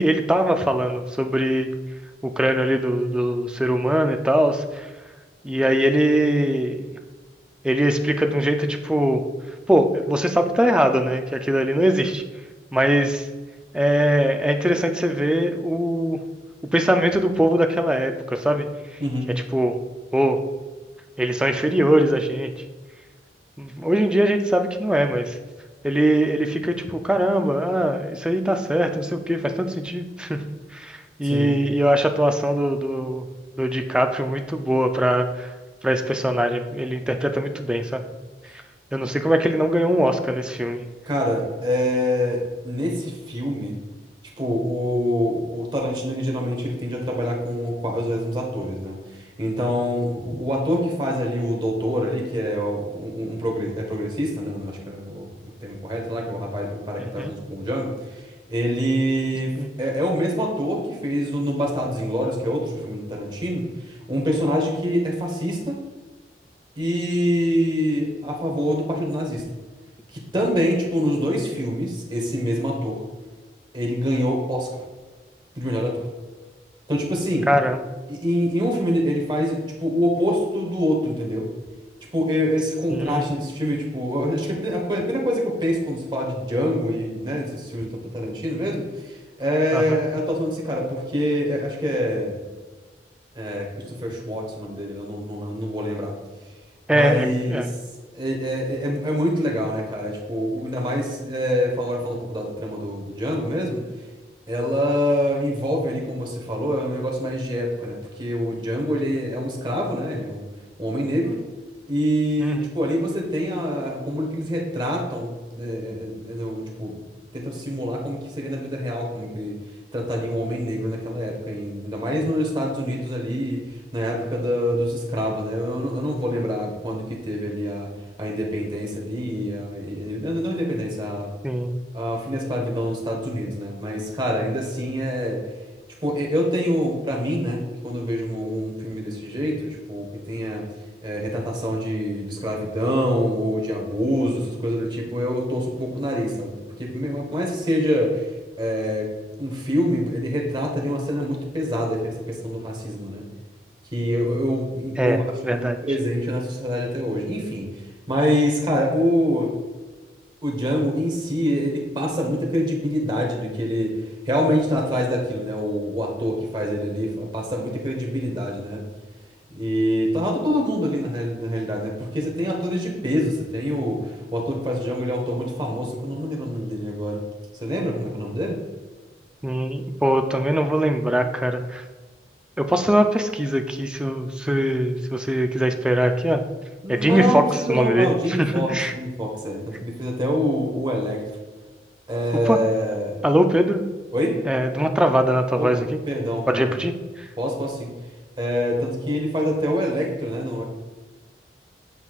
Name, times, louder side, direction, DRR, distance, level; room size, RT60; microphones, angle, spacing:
voice 1, 0.0-1.7 2.2-4.9 5.4-7.0 7.6-9.2 9.7-12.2 12.7-13.3 13.7-16.2 16.7-18.7 19.5-19.8 20.1-20.4 21.2-22.5 23.6-25.4 25.8-30.4 30.7-33.2 33.6-35.5 35.8-38.0 38.9-40.8 57.0-57.3 59.6-59.7 77.5-77.8 82.9-83.2 89.7-90.0 96.9-97.7 112.4-112.8 131.4-131.8 155.0-155.8 179.4-181.8 182.6-186.4 186.9-188.9 192.5-192.6 193.2-193.8 194.5-195.9 196.5-197.3, equal, 5° right, 5 dB, 0.4 m, -21 dB
voice 2, 41.1-43.8 44.4-55.3 55.6-65.8 66.8-69.4 70.1-73.0 73.7-74.8 75.6-76.0 76.9-77.5 78.1-81.5 82.1-92.4 93.3-96.1 96.9-97.7 98.1-103.8 104.5-110.5 110.8-111.4 111.9-117.0 117.3-119.6 119.9-127.9 128.2-131.3 131.9-135.4 136.0-140.7 141.0-149.1 149.4-153.2 153.9-155.2 155.5-157.8 158.1-159.5 160.4-164.0 164.2-168.8 169.5-177.2 177.6-178.6 186.8-191.2 192.1-193.2 194.1-194.4 195.5-196.7 197.4-197.9 198.4-200.6, equal, 25° right, -1 dB, 1.2 m, -25 dB
8.0 x 5.5 x 2.4 m, 1.3 s
head